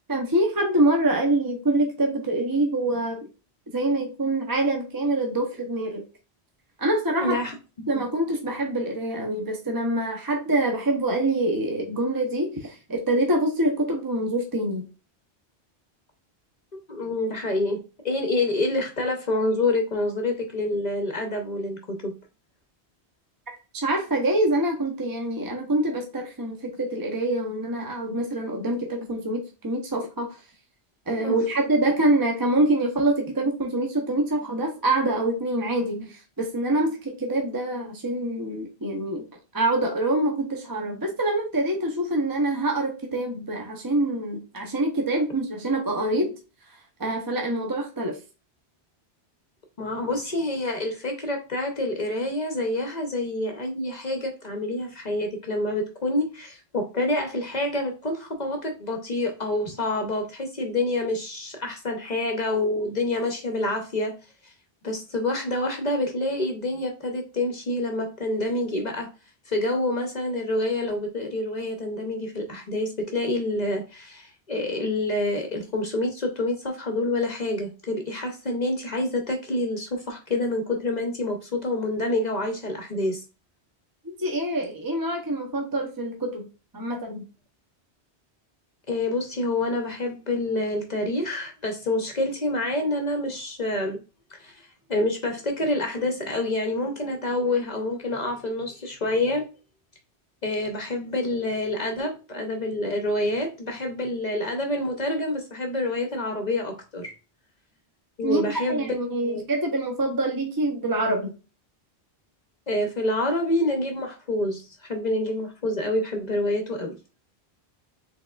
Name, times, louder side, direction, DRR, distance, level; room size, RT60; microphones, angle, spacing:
voice 1, 0.1-3.2 3.7-6.0 6.8-7.4 7.9-14.9 23.5-30.4 31.1-39.2 39.5-46.3 47.0-48.2 84.0-86.5 86.7-87.2 108.2-111.3, right 1 dB, 25° right, 2 dB, 0.6 m, -25 dB
voice 2, 7.2-8.0 16.9-17.8 18.0-22.1 31.2-31.4 49.8-64.1 64.4-64.5 64.8-69.1 69.5-83.2 88.9-94.0 94.4-99.4 100.4-107.1 108.2-108.9 109.2-109.4 112.7-116.9, left 2 dB, 45° left, 3 dB, 0.8 m, -27 dB
4.5 x 3.5 x 2.3 m, 0.32 s
omnidirectional pair, 1.1 m